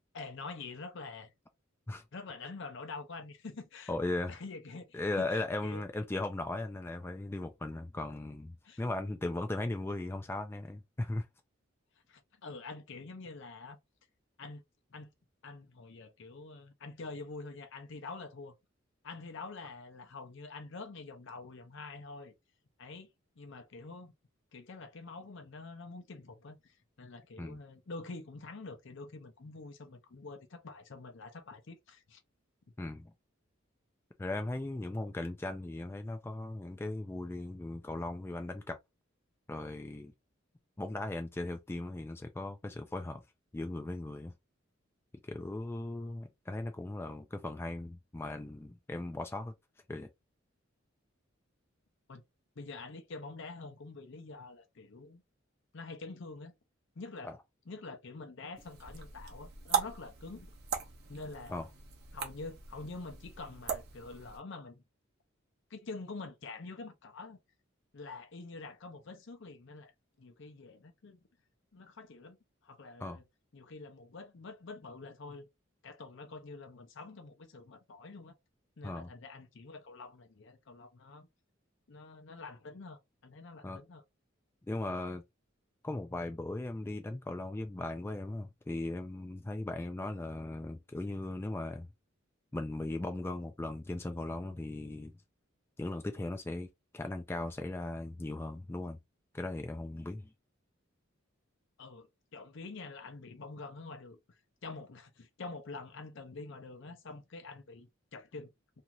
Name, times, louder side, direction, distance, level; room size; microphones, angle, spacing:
voice 1, 0.1-1.3 2.1-3.9 4.3-5.8 8.6-8.8 12.1-13.8 14.4-14.6 14.9-15.1 15.4-18.5 19.0-22.3 22.8-23.1 23.4-24.1 24.5-32.2 52.1-52.2 52.6-55.2 55.7-56.5 57.0-57.3 57.7-60.5 61.1-61.7 62.1-64.8 65.7-67.4 67.9-69.9 70.2-71.2 71.7-72.4 72.6-73.2 73.5-75.5 75.8-78.3 78.8-81.3 81.9-84.0 101.8-104.2 104.6-108.5, left 3 dB, 60° left, 0.6 m, -46 dB
voice 2, 3.9-4.4 4.9-11.3 27.4-27.6 32.8-33.1 34.2-38.8 39.5-40.1 40.8-43.2 43.5-44.3 45.2-49.5 49.9-50.1 57.2-57.4 61.5-61.7 73.0-73.2 78.8-79.1 83.6-83.8 84.7-85.2 85.8-91.9 92.5-95.1 95.8-96.7 96.9-99.0 99.3-100.3, left 2 dB, 10° left, 0.3 m, -38 dB
sound 1, 58.6-64.4, right 6 dB, 55° right, 0.7 m, -39 dB
2.7 x 2.4 x 2.9 m
head